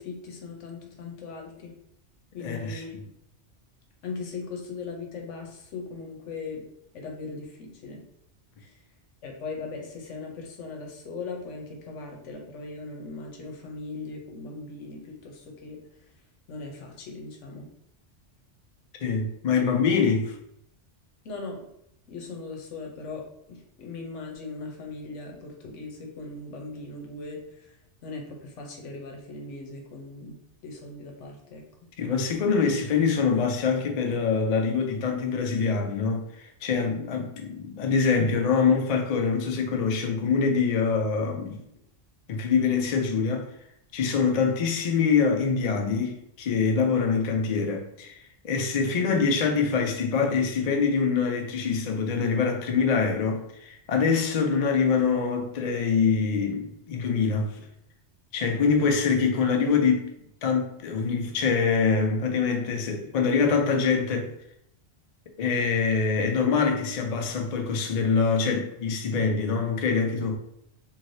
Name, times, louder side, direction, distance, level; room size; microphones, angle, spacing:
voice 1, 0.0-1.7 2.3-3.0 4.0-6.7 6.9-8.0 8.6-8.8 9.2-15.8 16.5-17.7 21.2-21.6 22.1-27.7 28.0-31.6, left 3 dB, 80° left, 1.1 m, -39 dB
voice 2, 2.4-2.8 19.0-20.3 32.0-41.6 42.3-43.4 43.9-48.2 48.4-57.6 58.3-60.1 60.4-64.3 65.4-70.4, left 5 dB, 60° left, 0.4 m, -24 dB
3.1 x 2.7 x 2.6 m
omnidirectional pair, 1.2 m